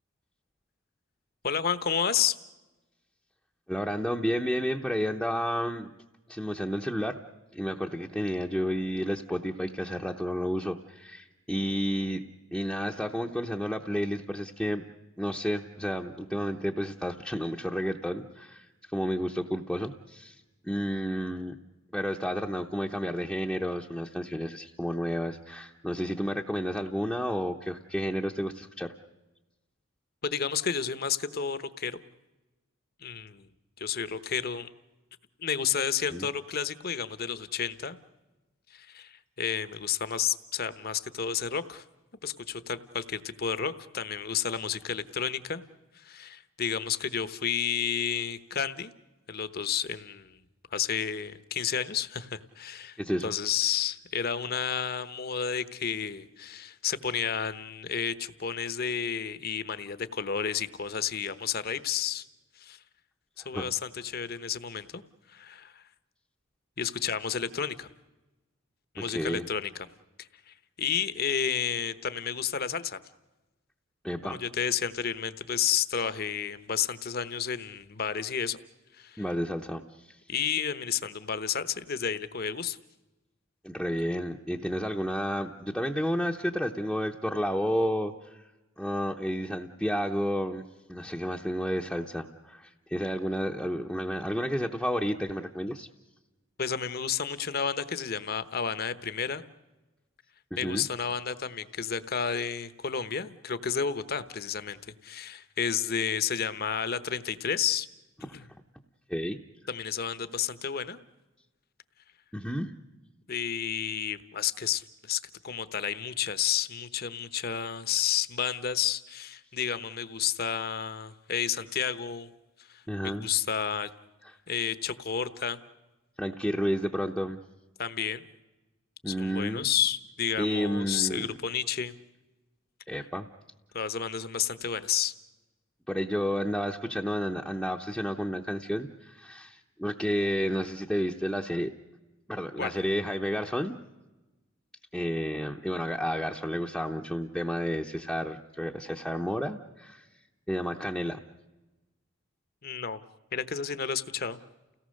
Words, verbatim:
Hola Juan, ¿cómo vas? Hola Brandon, bien, bien, bien, por ahí andaba mm, chismoseando el celular y me acordé que tenía yo y el Spotify que hace rato no lo uso y, y nada, estaba como actualizando la playlist, parece es que, no sé, o sea, últimamente pues estaba escuchando mucho reggaetón, es como mi gusto culposo. Mm, pero estaba tratando como de cambiar de géneros, unas canciones así como nuevas, no sé si tú me recomiendas alguna o qué, qué géneros te gusta escuchar. Pues digamos que yo soy más que todo rockero. Mm, yo soy rockero. Me gusta de cierto rock clásico, digamos de los ochenta. Eh, me gusta más, o sea, más que todo ese rock. Pues escucho tal, cualquier tipo de rock. También me gusta la música electrónica. Digamos que yo fui Candy en los dos, en hace quince años. ¿Qué es eso? Entonces era una moda de que se ponían eh, chupones de, y manillas de colores y cosas y íbamos a raves. Eso fue bastante chévere en ese momento. Y escuchábamos electrónica, Ok, música electrónica. Y eh, también me gusta la salsa. Como epa, yo te decía anteriormente, pues trabajé bastantes años en bares y eso. vas de salsa. Y administrando un bar de salsa y desde ahí le cogí el gusto. Re bien. ¿Y tienes alguna? Yo también tengo unas que otras. Tengo Héctor Lavoe, ah, Eddie Santiago, no sé qué más tengo de salsa. ¿Tienes alguna, alguna, alguna que sea tu favorita que me recomiendes? Pues a mí me gusta mucho una banda que se llama Habana de Primera. Me Ujú. gusta una banda también que es de acá de Colombia, creo que es de Bogotá precisamente. Es de, se llama La treinta y tres. Ok. También esa banda es bastante buena. Ujú. Y más que es, es que como tal hay muchas, muchas, muchas bandas. Digamos, me gusta Eddie Santiago, me Ajá. gusta eh, Choco Horta Frankie Ruiz de pronto. también. Son Mm, buenos. y, Digamos, el mm, grupo Nietzsche. epa. Todas las bandas son bastante buenas. Por ahí yo andaba escuchando, andaba, andaba obsesionado con una canción, porque no sé si te viste la serie, perdón, la ¿Cuál? serie de Jaime Garzón. Eh, y bueno, a a Garzón le gustaba mucho un tema de César, creo que era César Mora, se llama Canela. No, mira que esa sí no la he escuchado.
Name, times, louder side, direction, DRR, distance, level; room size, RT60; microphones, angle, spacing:
voice 1, 1.4-2.4 30.2-32.0 33.0-33.5 33.8-34.7 35.4-38.0 38.7-41.8 42.2-45.6 45.9-48.9 49.3-50.4 50.7-53.0 53.2-62.2 62.6-62.8 63.4-65.0 65.3-65.8 66.8-67.9 68.9-69.9 70.2-73.0 74.2-78.6 79.0-79.2 80.3-82.8 96.6-99.4 100.6-107.9 108.3-108.5 109.7-111.0 113.3-122.3 122.7-123.9 124.5-125.6 127.8-128.2 129.1-132.0 132.9-133.0 133.7-135.1 142.6-142.7 152.6-153.0 153.3-154.4, left 7 dB, 50° left, 13 dB, 0.9 m, -31 dB
voice 2, 3.7-5.9 6.3-7.2 7.5-12.2 12.5-14.8 15.2-21.6 21.9-28.9 36.1-36.3 53.0-53.3 63.5-63.7 69.0-69.5 74.0-74.4 79.2-80.2 83.6-88.4 88.8-90.6 90.9-95.9 100.5-100.8 108.3-108.4 109.1-109.4 112.3-112.7 122.9-123.3 126.2-127.4 129.0-129.7 130.4-131.3 132.9-133.3 135.9-141.7 142.3-143.8 144.9-150.1 150.5-151.2, equal, ahead, 0 dB, 0.7 m, -31 dB
29.5 x 17.5 x 6.5 m, 1.1 s
head